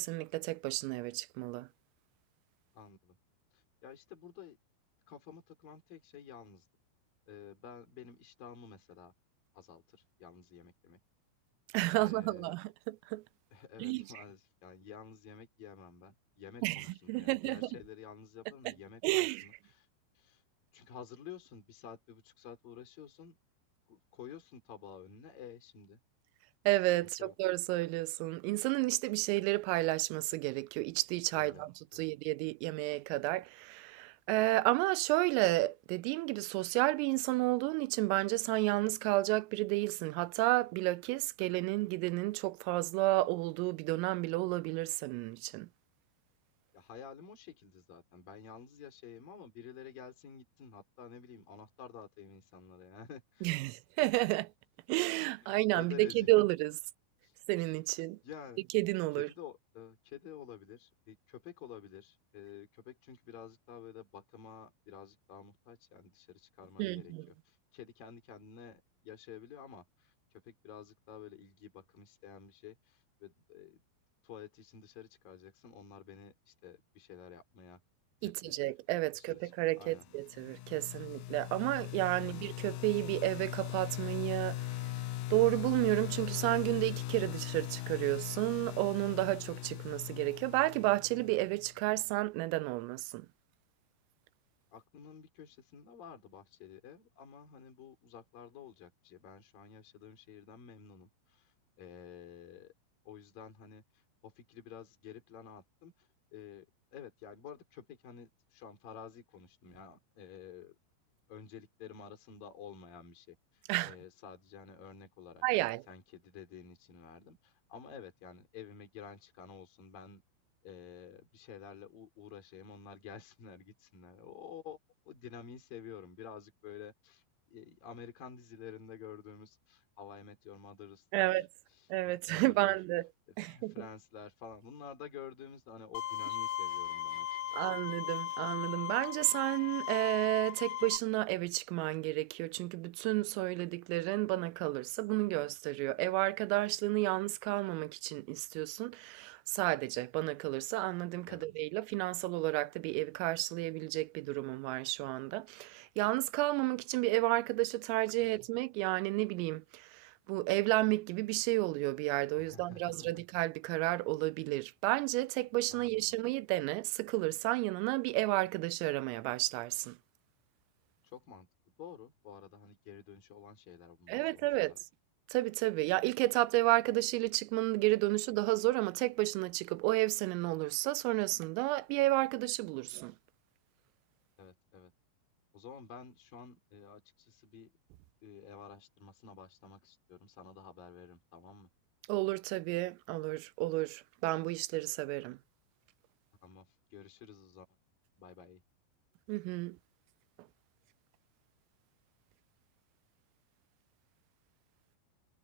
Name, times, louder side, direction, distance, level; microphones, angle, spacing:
voice 1, 0.0-1.7 11.7-13.2 13.8-14.1 16.6-17.7 19.0-19.5 26.7-45.7 53.4-54.5 54.9-56.7 57.5-58.2 58.7-59.3 66.8-67.3 78.2-84.6 85.3-93.3 113.7-113.9 115.4-115.8 131.1-131.5 131.9-133.0 133.4-133.9 137.5-170.0 174.1-174.7 175.3-183.2 192.1-195.4 199.3-199.8, right 20 dB, 85° right, 3.3 m, -31 dB
voice 2, 2.8-3.2 3.5-4.6 5.1-6.7 7.3-9.1 9.5-11.0 11.9-12.6 13.5-19.9 20.2-20.4 20.7-23.4 23.9-26.0 27.0-27.3 31.3-31.6 31.9-32.1 46.7-53.6 55.4-56.3 57.2-57.3 58.2-58.6 59.1-73.8 74.2-77.8 78.2-78.6 79.1-80.1 82.1-82.3 94.7-102.7 103.1-106.7 106.9-110.8 111.3-115.4 115.9-120.2 120.6-124.8 125.1-127.2 127.5-131.4 131.7-132.8 133.4-137.7 151.3-151.5 158.2-158.3 162.4-162.9 165.7-166.2 171.0-171.5 171.8-174.8 184.4-184.9 185.5-187.7 188.2-191.7 196.4-197.7 198.2-198.6, left 7 dB, 45° left, 5.3 m, -51 dB
sound 1, 79.9-91.7, left 14 dB, 85° left, 3.9 m, -40 dB
Bowed string instrument, 135.9-141.0, left 12 dB, 70° left, 4.0 m, -37 dB
omnidirectional pair, 6.0 m